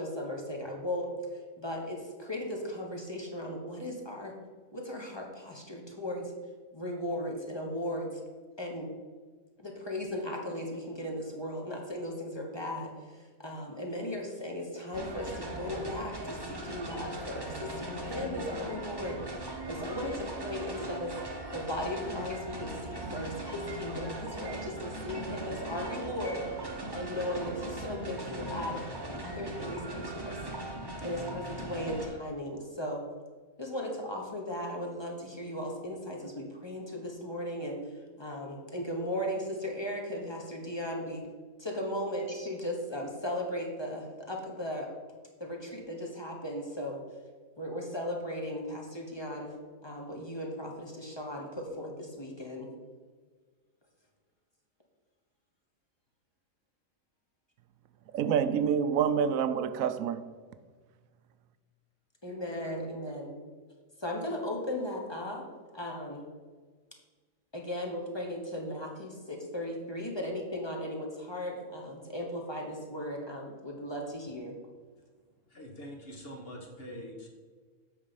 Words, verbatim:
Some are saying I won't, but it's created this conversation around what is our, what's our heart posture towards rewards and awards and the praise and accolades we can get in this world. I'm not saying those things are bad. Um, and many are saying it's time for us to go back to seeking God first, to seek Him as our Lord. And so I wanted to pray into the body of Christ. We can seek first His kingdom, His righteousness, seeing Him as our reward, and knowing that He's so good to add other things into us in His perfect way and timing. So just wanted to offer that. I would love to hear you all's insights as we pray into it this morning. And um, and good morning, Sister Erica and Pastor Dion. We took a moment to just um, celebrate the the, up, the the retreat that just happened. So we're, we're celebrating, Pastor Dion, um, what you and Prophetess Deshawn put forth this weekend. Amen. Give me one minute. I'm with a customer. Amen. Amen. So I'm going to open that up. Um, again, we're praying into Matthew six thirty-three, but anything on anyone's heart um, to amplify this word, um, would love to hear. Hey, thank you so much, Paige.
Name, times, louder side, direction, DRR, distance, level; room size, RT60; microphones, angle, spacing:
voice 1, 0.0-4.4 4.7-6.3 6.7-8.2 8.6-8.9 9.6-21.2 21.5-26.4 26.9-30.4 31.0-33.1 33.6-37.8 38.2-41.2 41.6-44.9 45.4-47.0 47.6-49.6 49.8-52.7 62.2-63.3 64.0-65.4 65.7-66.2 67.5-74.6, left 1 dB, 20° left, 0 dB, 1.2 m, -37 dB
sound 1, 14.9-32.1, right 1 dB, 20° right, 0.9 m, -39 dB
voice 2, 58.1-60.3, right 7 dB, 80° right, 12 dB, 1.0 m, -27 dB
voice 3, 74.9-77.3, equal, 45° left, 0 dB, 1.5 m, -45 dB
8.1 x 5.5 x 5.3 m, 1.5 s
omnidirectional pair, 1.4 m